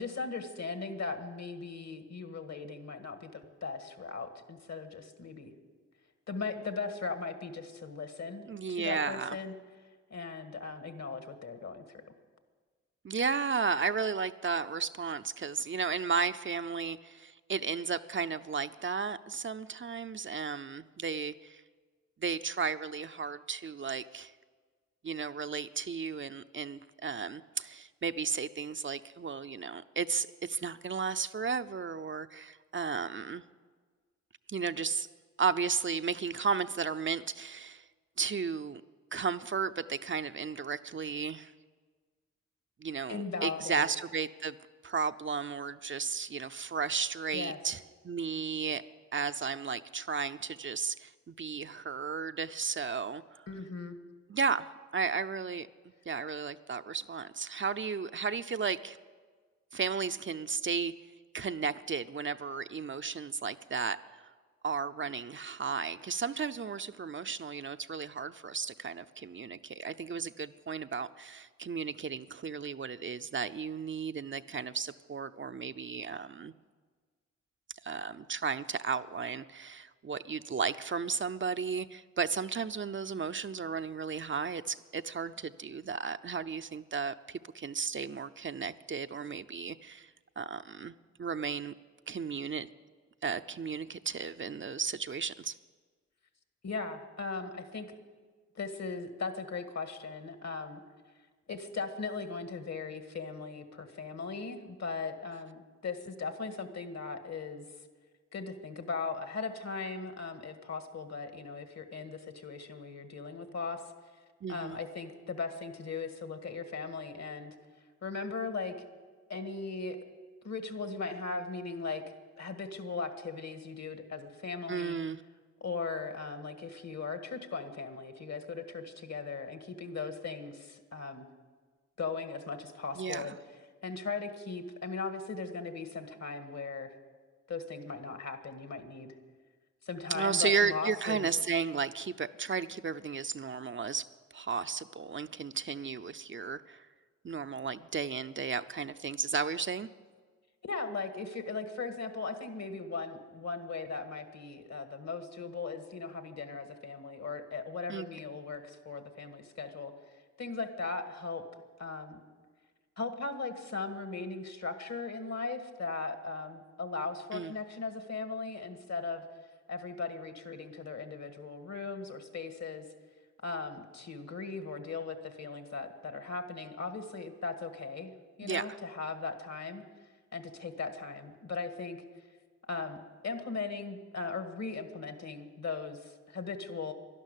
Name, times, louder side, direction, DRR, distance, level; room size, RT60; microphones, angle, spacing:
voice 1, 0.0-5.5 6.3-9.5 10.1-12.0 43.1-43.9 47.3-47.6 53.5-54.0 96.6-97.9 98.6-100.8 101.5-107.7 108.3-113.8 114.5-117.6 118.0-118.7 119.3-120.0 120.4-122.0 122.4-125.0 125.6-131.3 132.0-133.3 133.8-136.9 137.5-139.1 139.8-141.3 150.6-159.9 160.4-161.4 161.8-162.2 163.0-169.2 169.7-172.8 173.4-178.1 178.4-179.8 180.3-182.0 182.7-186.9, left 4 dB, 60° left, 7 dB, 1.9 m, -38 dB
voice 2, 8.5-9.4 13.0-21.6 22.2-24.3 25.0-33.4 34.5-35.1 35.4-37.8 38.2-38.8 39.1-41.5 42.8-44.6 44.8-47.8 48.0-48.8 49.1-53.2 54.3-54.7 54.9-55.7 56.1-59.0 59.7-60.9 61.3-64.2 64.6-76.5 77.8-90.1 90.4-90.9 91.2-91.7 92.1-92.7 93.2-95.5 114.4-114.8 124.7-125.2 133.0-133.4 140.1-144.1 144.3-146.9 147.2-149.9 157.9-158.1 167.3-167.5 178.4-178.7, right 5 dB, 40° right, 10 dB, 0.6 m, -34 dB
12.0 x 11.5 x 10.0 m, 1.5 s
cardioid pair, 50°, 30 cm